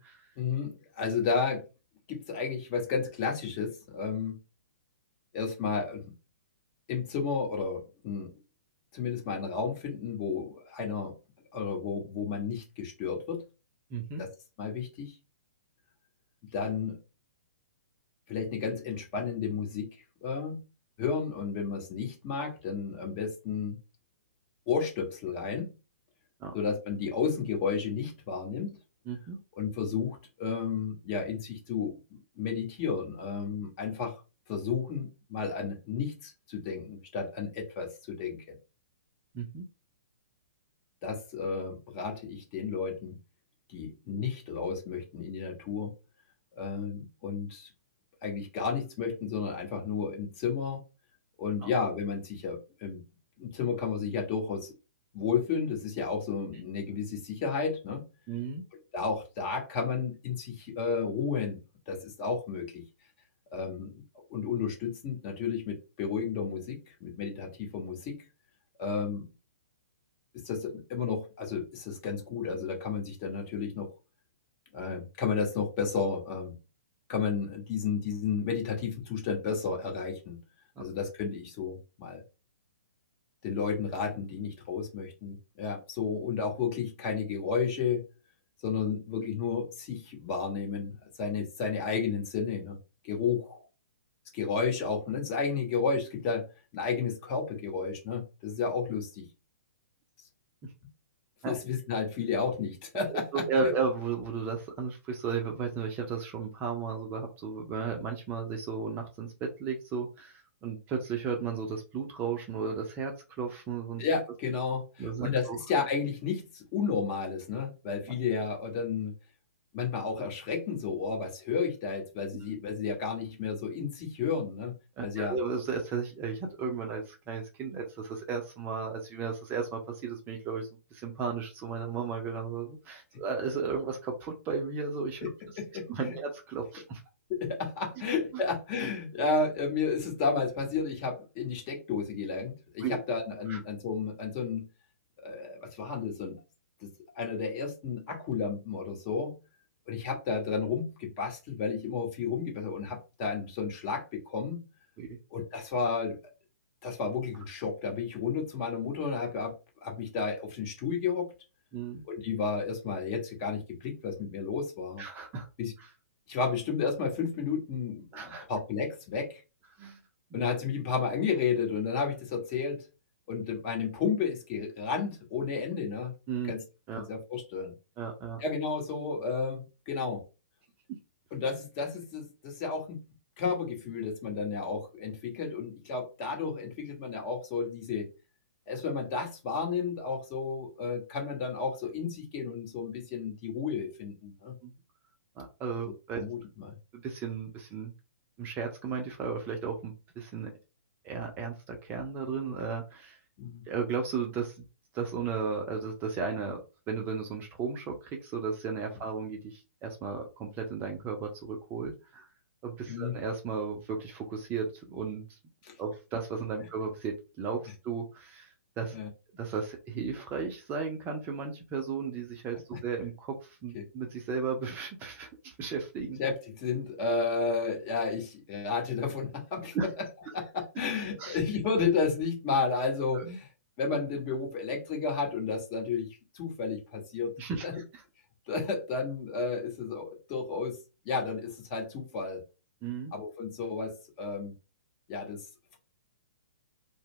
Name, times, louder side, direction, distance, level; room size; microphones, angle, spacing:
voice 1, 0.4-1.6 2.1-4.4 5.3-6.0 6.9-8.4 8.9-11.1 11.5-13.4 14.2-14.3 14.6-15.2 16.5-17.0 18.3-20.6 21.0-23.8 24.7-25.7 26.5-28.8 29.6-34.1 34.5-38.6 41.0-43.2 43.7-45.9 46.6-47.7 48.2-50.8 51.4-53.0 53.4-54.7 55.1-58.0 58.9-61.6 61.9-62.8 63.5-64.0 64.3-68.2 68.8-69.3 70.4-73.9 74.7-76.6 77.1-80.4 80.8-82.2 83.4-88.0 88.6-92.8 93.0-93.6 94.3-96.5 96.7-99.3 101.4-103.7 114.0-119.1 119.7-124.7 125.0-125.4 135.2-136.2 137.3-144.7 145.2-146.4 146.8-146.9 147.2-149.3 149.9-154.6 155.3-156.2 156.8-159.5 159.8-161.3 162.0-165.0 165.6-165.7 166.3-169.4 170.3-172.9 173.3-176.1 176.5-176.6 177.0-177.7 178.4-180.2 181.3-183.0 183.4-188.1 188.7-194.5 196.2-196.8 203.4-203.6 212.9-213.1 215.6-215.7 218.9-219.1 223.7-223.9 226.2-230.0 230.3-233.5 233.8-237.3 237.6-237.8 238.5-240.8 241.0-242.4 243.1-244.5 245.1-245.5, left 5 dB, 35° left, 1.0 m, -32 dB
voice 2, 13.9-14.2 26.4-26.5 29.1-29.4 39.3-39.7 51.6-51.7 58.3-58.6 80.8-80.9 100.6-100.7 101.4-101.5 103.1-114.0 115.0-115.6 125.0-135.3 135.9-137.0 142.8-143.0 143.5-143.6 155.0-155.2 161.7-162.1 165.0-165.5 165.8-165.9 168.1-168.4 169.8-170.0 170.3-170.4 176.3-176.5 176.9-177.0 178.0-178.4 194.6-194.7 195.4-196.2 196.9-197.9 198.4-200.5 201.0-203.2 203.7-204.6 204.9-206.6 206.9-212.3 212.6-215.4 215.8-218.5 218.8-218.9 219.3-226.2 229.7-229.9 231.2-231.4 233.1-233.4 237.4-237.8 242.8-243.1, right 5 dB, 25° right, 0.5 m, -34 dB
2.2 x 2.0 x 3.5 m
hypercardioid pair, 125°, 8 cm